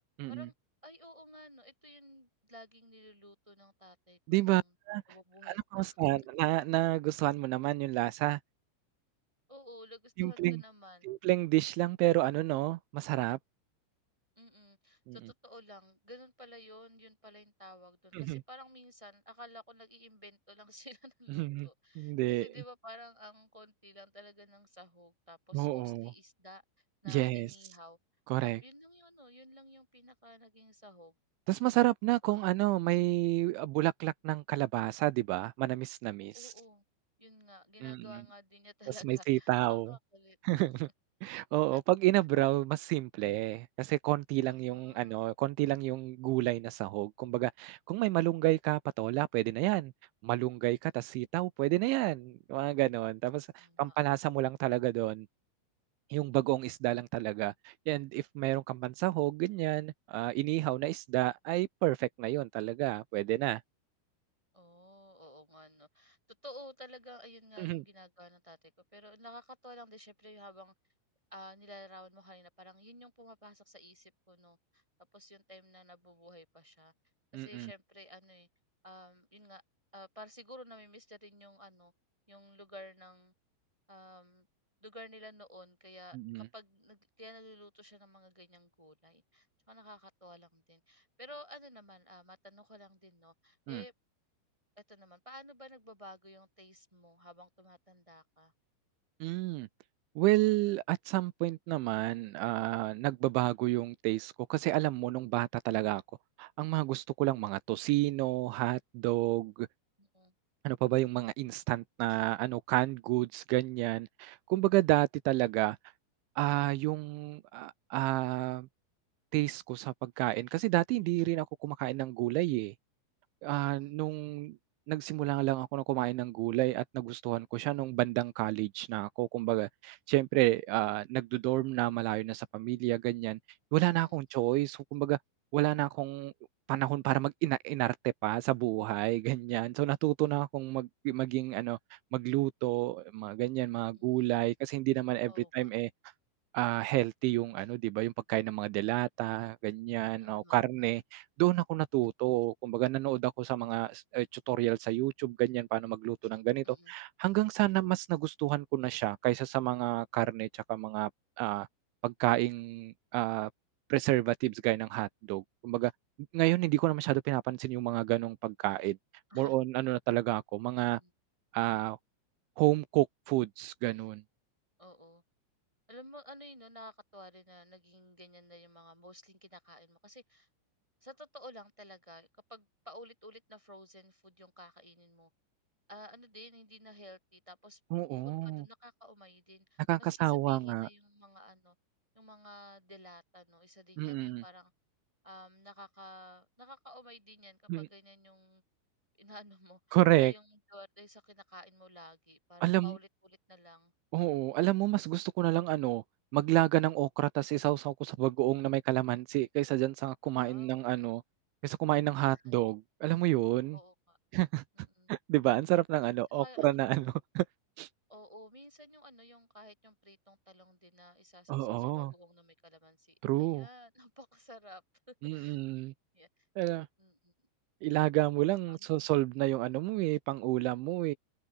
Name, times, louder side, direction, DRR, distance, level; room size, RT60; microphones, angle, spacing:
voice 1, 0.8-4.7 5.1-6.1 9.5-11.1 14.4-26.6 27.0-28.0 28.4-31.1 32.2-32.4 36.3-36.8 37.2-40.4 41.7-41.8 44.5-45.3 53.6-54.0 64.5-68.6 68.9-70.7 71.3-74.8 75.1-76.9 77.3-78.5 78.8-79.6 79.9-81.9 82.3-83.3 83.9-84.5 84.8-93.9 94.9-98.5 110.0-110.3 123.6-123.9 134.0-134.2 143.9-144.5 145.3-145.7 150.2-150.6 156.6-156.9 169.3-169.6 170.9-171.1 174.8-175.2 175.9-180.5 181.0-185.3 185.9-187.8 188.1-191.7 192.1-194.7 195.2-198.6 199.2-203.9 210.4-211.1 212.3-212.5 213.7-214.2 214.8-215.1 216.3-216.8 218.1-225.6 226.1-226.3 227.0-227.3 228.5-228.8, equal, 5° right, 5.8 m, -53 dB
voice 2, 4.3-4.6 4.9-5.0 5.4-8.4 10.2-10.6 11.0-13.4 15.1-15.2 18.1-18.4 21.3-21.7 22.0-22.5 25.5-26.1 27.1-27.5 28.3-28.6 31.5-36.5 37.8-38.2 39.0-39.9 40.4-40.9 41.2-49.9 50.2-55.3 56.1-63.6 67.6-67.8 77.3-77.7 86.1-86.5 93.7-93.8 99.2-99.7 100.2-106.0 106.4-109.7 110.6-115.8 116.4-118.7 119.3-122.7 123.4-124.6 124.9-133.4 133.7-135.2 135.5-136.3 136.7-145.9 146.5-161.1 161.4-161.7 162.0-163.5 163.9-165.9 166.3-169.0 169.4-171.0 171.5-172.0 172.6-174.2 187.9-188.6 189.9-190.9 194.0-194.4 197.7-197.9 199.9-200.3 202.6-203.0 204.1-206.0 206.3-211.2 211.6-213.8 214.3-214.6 215.1-217.5 217.8-217.9 221.5-222.1 223.2-223.7 225.2-225.9 226.6-226.9 227.8-231.2, right 19 dB, 85° right, 2.7 m, -30 dB
open air
omnidirectional pair, 6.0 m